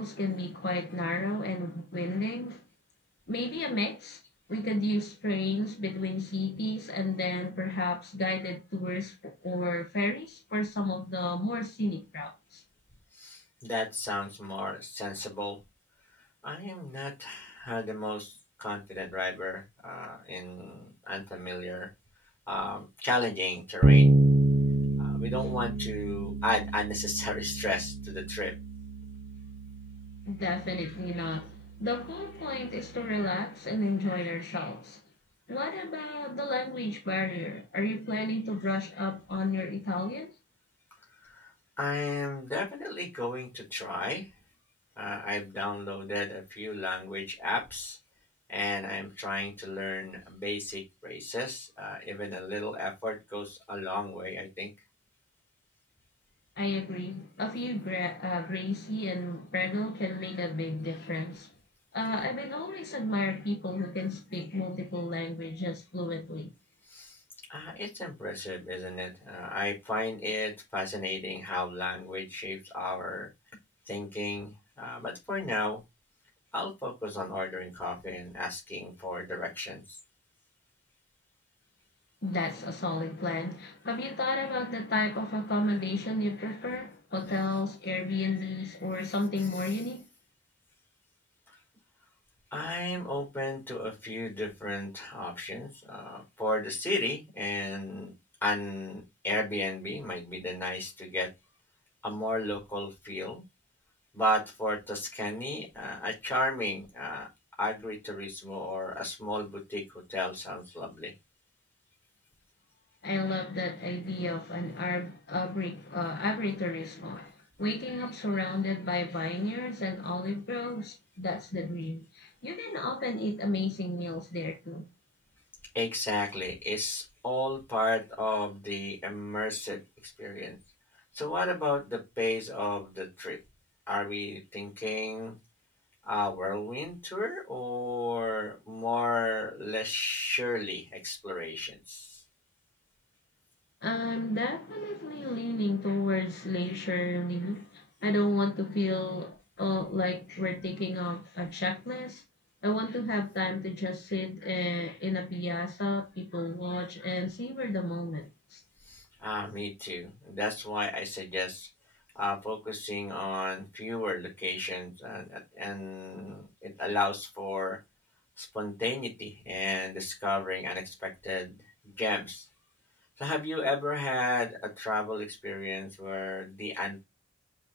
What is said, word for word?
can be quite narrow and winding. Maybe a mix. We could use trains between cities and then perhaps guided tours or ferries for some of the more scenic routes. That sounds more sensible. I am not uh, the most confident driver uh, in unfamiliar, um, challenging terrain. Uh, we don't want to add unnecessary stress to the trip. Definitely not. The whole point is to relax and enjoy ourselves. What about the language barrier? Are you planning to brush up on your Italian? I am definitely going to try. Uh, I've downloaded a few language apps and I'm trying to learn basic phrases. Uh, even a little effort goes a long way, I think. I agree. A few gra- uh, Gracie and Breville can make a big difference. Uh, I've been always admired people who can speak multiple languages fluently. Uh, it's impressive, isn't it? Uh, I find it fascinating how language shapes our thinking. Uh, but for now, I'll focus on ordering coffee and asking for directions. That's a solid plan. Have you thought about the type of accommodation you prefer? Hotels, Airbnbs, or something more unique? I'm open to a few different options. Uh, for the city, and an Airbnb might be the nice to get a more local feel. But for Tuscany, uh, a charming uh, agriturismo or a small boutique hotel sounds lovely. I love that idea of an ar- agri- uh, agritourismo. Waking up surrounded by vineyards and olive groves, that's the dream. You can often eat amazing meals there too. Exactly. It's all part of the immersive experience. So, what about the pace of the trip? Are we thinking a whirlwind tour or more leisurely explorations? I'm definitely leaning towards leisurely. I don't want to feel uh, like we're taking off a checklist. I want to have time to just sit uh, in a piazza, people watch, and savor the moments. Ah, me too. That's why I suggest uh, focusing on fewer locations and, and it allows for spontaneity and discovering unexpected gems. So, have you ever had a travel experience where the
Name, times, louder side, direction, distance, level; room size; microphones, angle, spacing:
voice 1, 0.0-2.6 3.3-4.2 4.5-12.6 30.3-35.0 35.5-40.3 56.6-61.5 61.9-66.5 82.2-90.0 113.0-124.8 143.8-152.2 152.6-158.6, left 2 dB, 60° left, 1.3 m, -32 dB
voice 2, 13.1-15.6 16.4-21.9 22.5-24.1 25.0-28.5 41.2-41.5 41.8-44.3 45.0-48.0 48.5-54.7 66.9-67.2 67.5-73.3 73.9-75.8 76.5-80.0 89.4-89.8 92.5-98.1 98.4-101.3 102.0-103.4 104.1-107.3 107.6-109.8 110.1-111.1 125.7-129.8 130.2-130.6 131.1-133.4 133.9-135.4 136.0-142.2 158.8-161.7 162.2-167.8 168.4-171.6 172.0-172.5 173.2-177.0, left 2 dB, 10° left, 5.3 m, -34 dB
Bass guitar, 23.8-33.5, right 2 dB, 50° right, 0.6 m, -28 dB
8.4 x 6.0 x 3.0 m
head